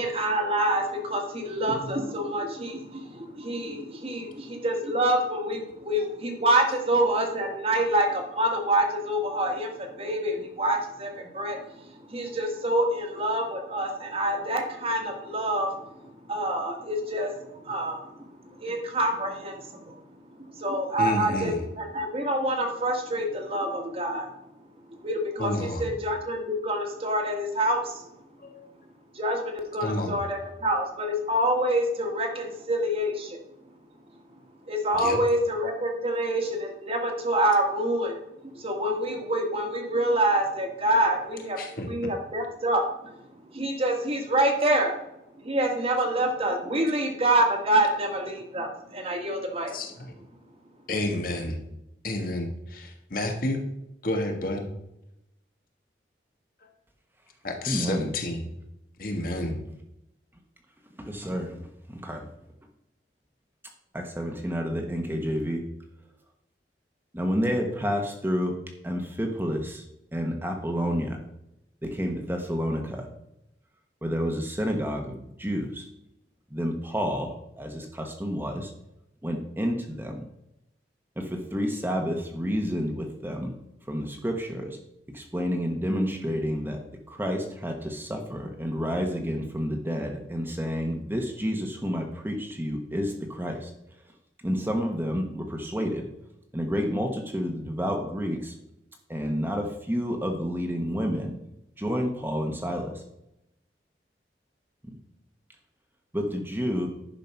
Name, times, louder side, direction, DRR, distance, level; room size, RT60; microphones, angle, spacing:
voice 1, 0.0-11.8 12.1-15.8 16.3-17.3 17.6-18.0 18.6-20.0 20.6-24.3 25.0-28.0 29.1-33.4 34.7-38.2 38.5-41.6 41.9-42.8 43.5-45.0 45.4-49.7, right 1 dB, 35° right, 3 dB, 1.6 m, -26 dB
voice 2, 21.0-21.6 25.4-25.9 28.4-28.7 29.8-30.2 34.9-35.2 41.6-41.9 49.7-50.1 50.9-51.6 52.0-53.6 54.0-54.7 57.4-58.5 59.0-59.6, left 1 dB, 55° left, 3 dB, 1.5 m, -30 dB
voice 3, 57.6-58.1 61.0-62.3 63.9-65.6 67.1-68.6 68.8-69.8 70.1-71.2 71.8-73.1 74.0-75.9 76.5-78.7 79.2-80.3 81.2-83.6 83.9-84.8 85.1-86.8 87.1-93.7 94.4-96.1 96.5-98.5 99.1-101.3 101.8-103.0 106.1-106.9, equal, 10° right, 3 dB, 1.2 m, -29 dB
10.5 x 5.0 x 5.8 m, 0.84 s
head